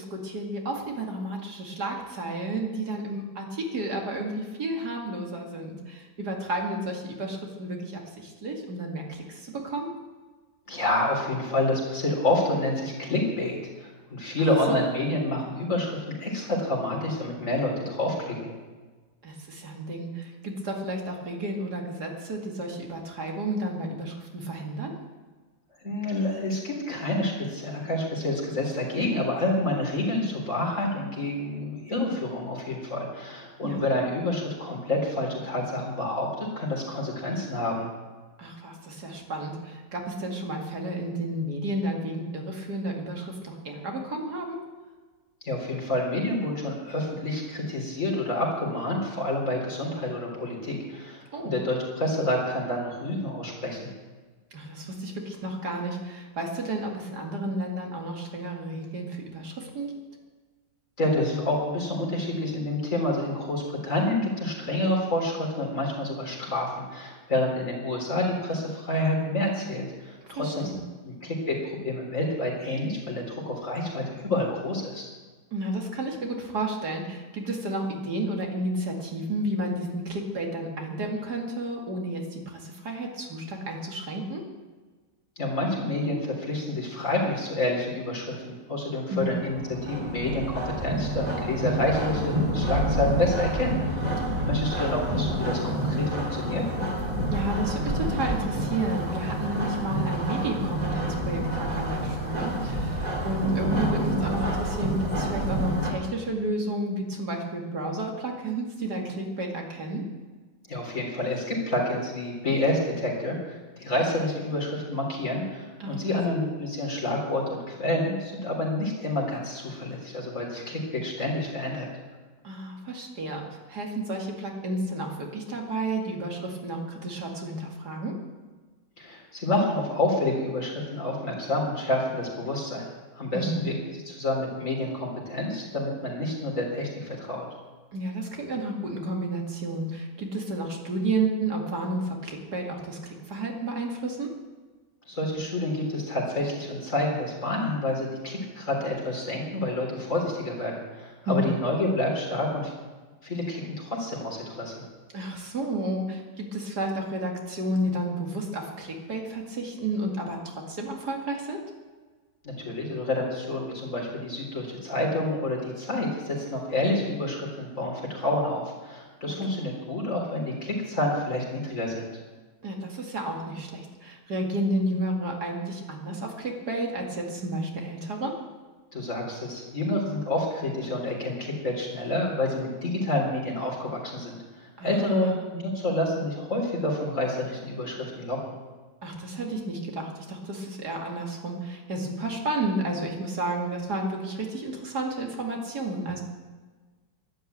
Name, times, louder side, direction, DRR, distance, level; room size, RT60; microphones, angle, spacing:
voice 1, 0.0-9.9 14.4-14.8 19.2-24.9 33.6-33.8 38.4-44.6 51.3-51.6 54.5-59.9 70.3-70.8 75.5-84.4 89.1-89.3 94.3-94.5 97.3-110.0 115.8-116.0 122.4-128.2 133.3-133.6 137.9-144.3 151.3-151.5 155.1-161.6 169.3-169.4 172.6-178.3 184.8-185.3 189.0-196.2, right 1 dB, 70° right, 1 dB, 2.8 m, -31 dB
voice 2, 10.7-18.5 25.8-37.9 45.4-53.9 61.0-70.7 71.2-75.0 85.4-96.6 110.7-121.9 129.0-132.9 133.1-133.7 134.1-137.5 145.1-152.7 153.2-154.8 162.4-172.2 178.9-188.4, left 1 dB, 50° left, -2 dB, 4.1 m, -28 dB
sound 1, 89.2-105.9, right 1 dB, 25° right, 2.6 m, -28 dB
12.0 x 11.5 x 8.0 m, 1.3 s
omnidirectional pair, 1.8 m